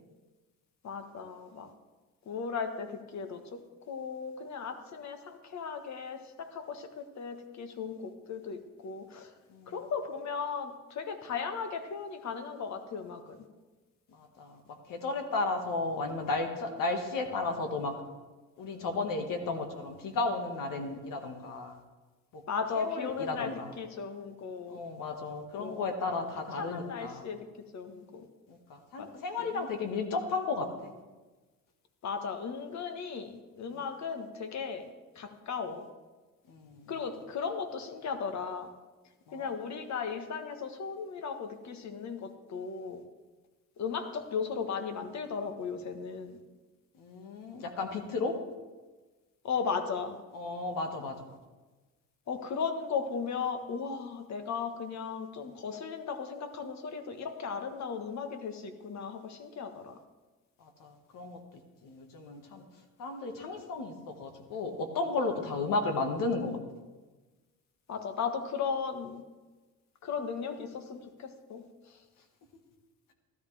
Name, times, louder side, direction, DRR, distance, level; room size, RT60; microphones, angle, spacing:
voice 1, 0.8-1.7 2.3-3.6 3.9-9.3 9.7-13.4 22.5-24.8 25.6-25.9 26.6-27.4 27.7-28.3 29.0-29.1 29.4-29.7 32.0-35.9 36.9-38.7 39.3-43.0 43.8-46.4 49.4-50.2 52.3-60.0 67.9-69.2 70.0-71.7, left 5 dB, 50° left, 7 dB, 1.4 m, -36 dB
voice 2, 14.1-14.6 14.9-17.9 18.6-21.8 22.3-22.4 22.7-23.7 24.7-27.2 28.5-30.9 33.7-33.8 36.5-37.1 39.3-39.5 47.0-48.4 50.3-51.4 60.6-61.4 61.8-62.6 63.0-66.5, left 3 dB, 70° left, 4 dB, 1.8 m, -34 dB
13.5 x 13.0 x 3.4 m, 1.2 s
cardioid pair, 100°, 34 cm